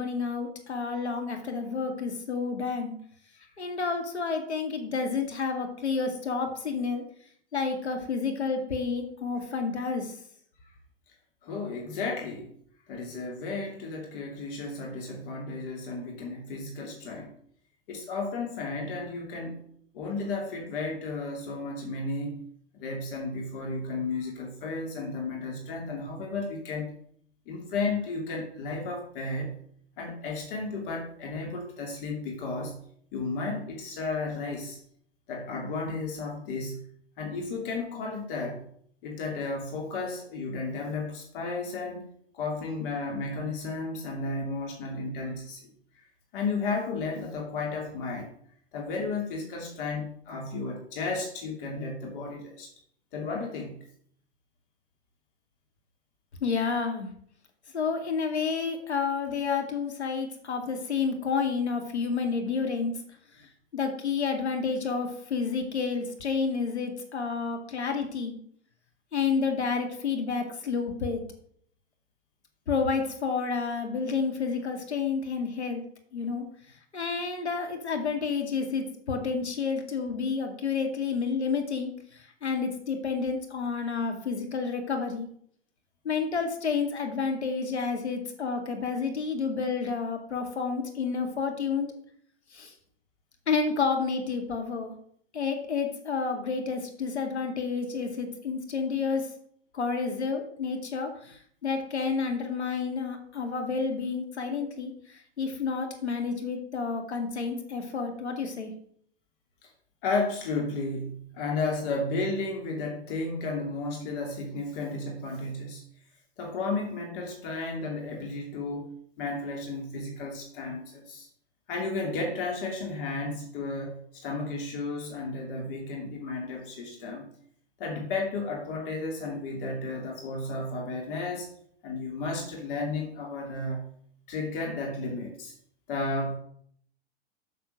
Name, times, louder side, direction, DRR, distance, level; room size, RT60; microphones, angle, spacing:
voice 1, 0.0-2.9 3.6-7.0 7.5-10.1 56.4-57.1 57.7-62.9 63.7-68.3 69.1-71.2 72.7-75.8 76.1-76.5 76.9-85.3 86.0-91.9 92.5-92.7 93.5-94.9 95.3-99.3 99.7-108.7, left 5 dB, 85° left, 4 dB, 2.4 m, -30 dB
voice 2, 11.4-12.5 12.9-17.3 17.9-19.6 19.9-22.4 22.7-27.0 27.5-29.5 30.0-32.7 33.1-34.8 35.3-36.9 37.2-38.6 39.0-42.1 42.3-46.0 46.3-48.3 48.7-52.7 53.1-53.9 109.6-109.7 110.0-115.8 116.4-121.3 121.7-127.3 127.8-131.5 131.8-133.9 134.3-135.5 135.9-136.4, left 3 dB, 55° left, 1 dB, 2.6 m, -33 dB
7.8 x 6.8 x 6.4 m, 0.63 s
hypercardioid pair, 110°, 33 cm